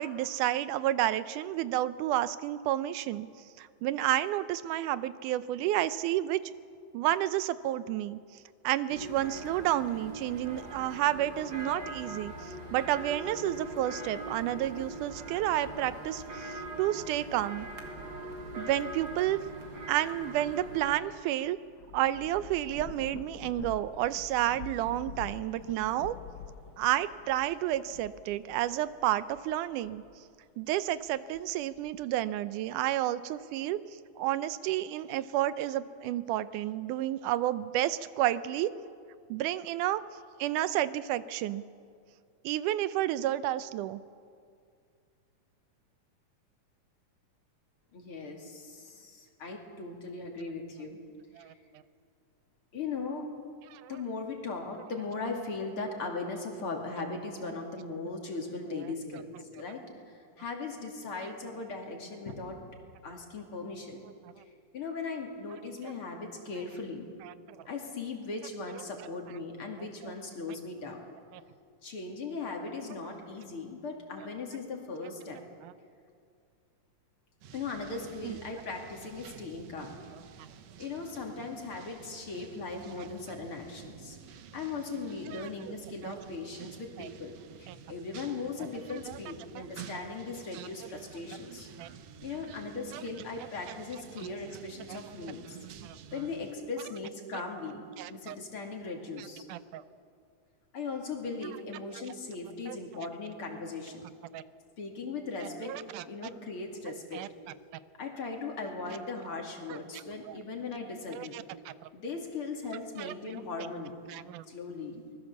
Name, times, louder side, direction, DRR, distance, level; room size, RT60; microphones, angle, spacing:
voice 1, 0.0-3.3 3.6-6.4 6.9-8.2 8.6-12.3 12.7-17.7 18.6-19.4 19.9-21.6 21.9-26.2 26.8-30.0 30.6-33.8 34.2-38.7 39.3-40.0 40.4-41.6 42.4-44.0 51.4-51.5 53.7-53.9 65.8-65.9 71.3-71.4 75.6-75.7 78.2-78.4 85.3-85.8 86.0-86.1 87.0-87.1 87.7-87.8 89.1-89.2 89.6-89.7 90.5-90.7 91.8-91.9 92.9-93.0 94.2-94.3 94.9-95.0 95.8-96.0 97.3-97.4 98.0-98.4 99.5-99.8 102.7-103.1 104.3-104.4 105.7-106.0 107.1-107.3 109.7-109.8 110.3-110.4 111.1-111.9 113.0-113.1 114.1-114.4, right 13 dB, 85° right, 15 dB, 2.2 m, -31 dB
sound 1, 8.9-21.0, right 1 dB, 40° right, 2.7 m, -41 dB
Thunder / Rain, 21.4-30.4 30.9-32.2, left 6 dB, 85° left, 1.0 m, -47 dB
voice 2, 47.9-51.0 51.4-51.5 52.7-53.3 53.9-62.8 63.0-64.0 64.7-67.1 67.7-71.0 71.8-75.4 77.5-80.0 80.8-84.2 84.5-87.3 87.6-91.7 92.2-95.6 96.1-99.4 100.7-104.0 104.8-105.8 106.1-107.2 107.9-111.4 111.9-113.9 114.5-115.0, left 4 dB, 45° left, 1 dB, 3.1 m, -38 dB
sound 2, 77.4-96.5, right 8 dB, 65° right, 1.9 m, -51 dB
24.5 x 19.5 x 7.3 m, 2.2 s
omnidirectional pair, 3.5 m